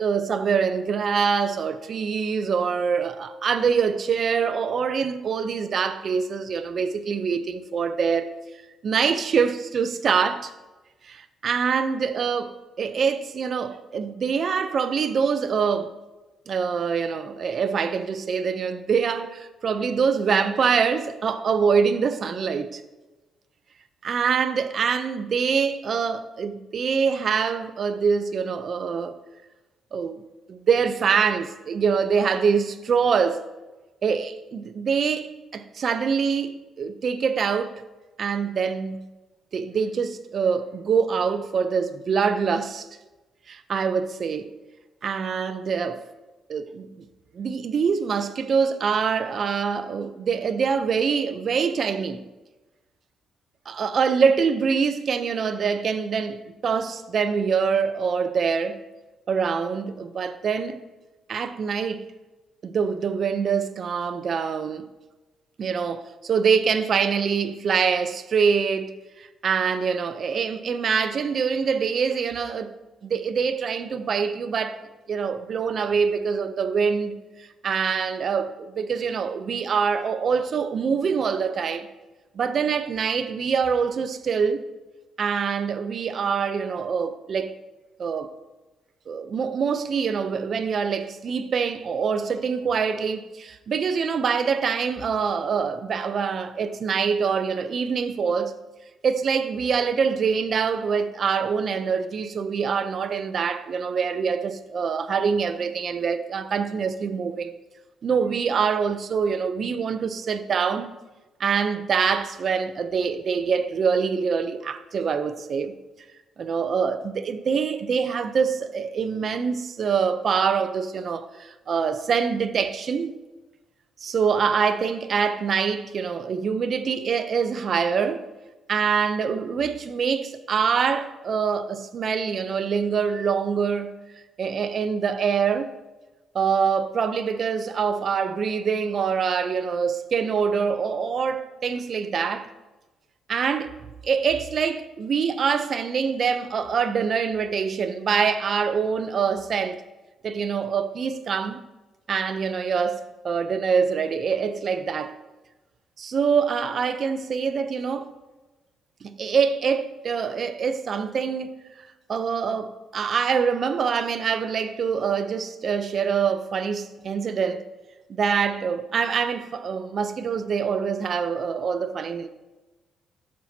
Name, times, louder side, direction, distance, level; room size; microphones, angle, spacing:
voice 1, 0.0-8.3 8.8-10.5 11.0-15.9 16.5-22.8 24.0-29.2 29.9-30.2 30.5-33.4 34.0-37.8 38.2-39.1 39.5-42.9 43.5-44.5 45.0-46.0 46.5-47.1 47.3-52.2 53.7-58.8 59.3-60.8 61.3-62.1 62.6-64.9 65.6-72.7 73.0-81.9 82.3-84.7 85.2-87.5 88.0-88.3 89.1-98.5 99.0-107.5 108.0-110.9 111.4-115.7 116.4-123.2 124.0-128.2 128.7-133.9 134.4-135.7 136.3-142.5 143.3-143.8 144.0-149.8 150.2-151.6 152.1-155.2 156.0-158.1 159.0-161.5 162.1-167.6 168.2-172.3, right 6 dB, 55° right, 0.6 m, -25 dB
12.0 x 7.3 x 2.8 m
cardioid pair, 90°, 0 cm